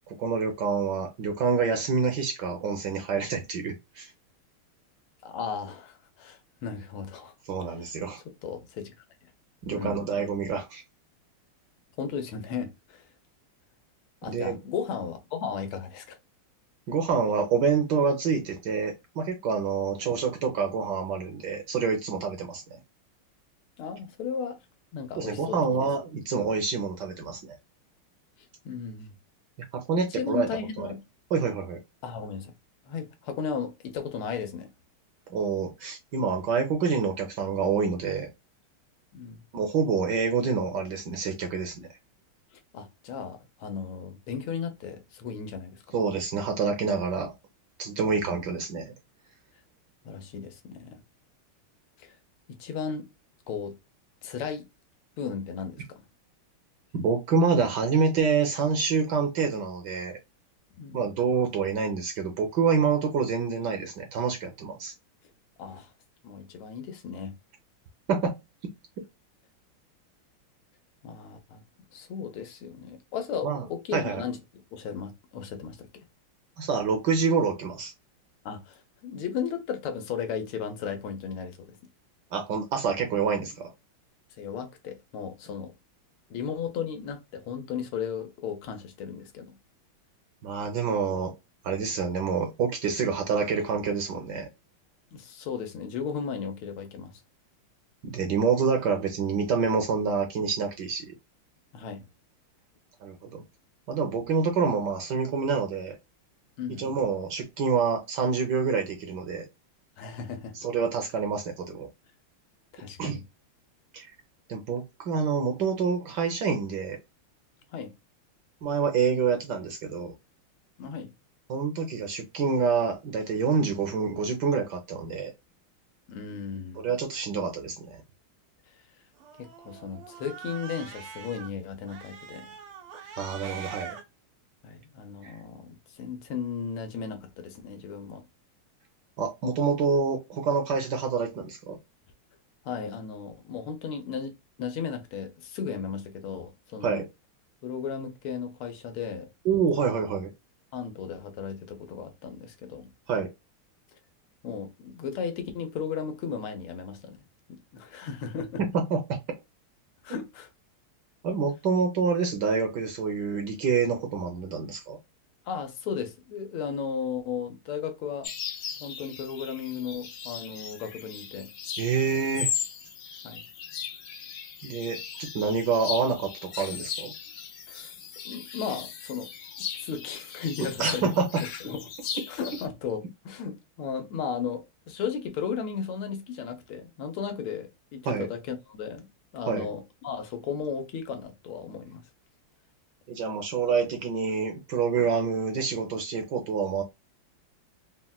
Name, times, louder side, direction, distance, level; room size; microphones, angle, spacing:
voice 1, 0.1-4.1 7.5-8.2 9.6-10.8 14.3-14.6 16.9-22.8 25.2-27.4 29.7-30.5 30.8-30.9 31.3-31.8 35.3-38.3 39.5-41.9 45.9-47.3 47.8-48.9 56.9-60.2 60.9-64.9 68.1-68.3 73.4-73.7 73.9-74.2 76.6-77.9 82.3-83.7 90.4-91.3 91.6-94.5 98.0-101.1 103.0-103.4 103.9-106.0 106.7-109.5 110.5-111.9 113.0-113.2 113.9-114.1 114.5-117.0 118.6-120.1 121.5-125.3 126.8-128.0 133.2-134.0 135.2-135.3 139.2-141.8 146.8-147.0 149.4-150.3 153.1-153.3 158.6-159.2 161.2-165.0 171.8-172.5 174.6-177.1 180.6-181.4 188.1-188.3 189.5-189.7 193.1-196.8, right 5 dB, 70° right, 1.1 m, -27 dB
voice 2, 5.2-7.3 8.2-8.9 9.7-10.1 12.0-13.0 14.2-16.2 20.0-20.2 23.8-24.6 24.9-25.9 28.6-29.1 30.0-31.0 32.0-32.5 32.9-34.7 39.1-39.4 42.7-45.8 48.1-48.5 50.0-51.0 52.0-52.1 52.6-53.1 53.5-53.7 54.2-54.7 55.2-56.0 60.8-61.0 65.6-65.9 66.2-67.3 71.0-71.6 71.9-74.4 74.7-76.0 78.4-81.8 84.4-85.7 86.3-89.6 95.1-97.1 101.7-102.0 106.6-106.8 110.0-110.6 112.7-113.2 117.7-117.9 120.8-121.1 126.1-126.9 129.4-132.5 134.6-138.2 142.6-144.3 144.6-147.0 147.6-149.3 150.7-152.9 154.4-157.2 157.5-158.6 160.0-160.5 165.5-168.3 168.8-171.5 173.2-173.4 177.7-177.9 178.2-179.3 179.6-181.1 181.6-181.9 182.3-189.1 189.3-192.0, left 7 dB, 85° left, 1.6 m, -35 dB
Cat, 129.2-131.5 131.9-134.0, right 8 dB, 90° right, 1.7 m, -43 dB
sound 1, 168.2-182.7, left 8 dB, 65° left, 1.1 m, -37 dB
4.1 x 2.1 x 2.2 m
omnidirectional pair, 2.3 m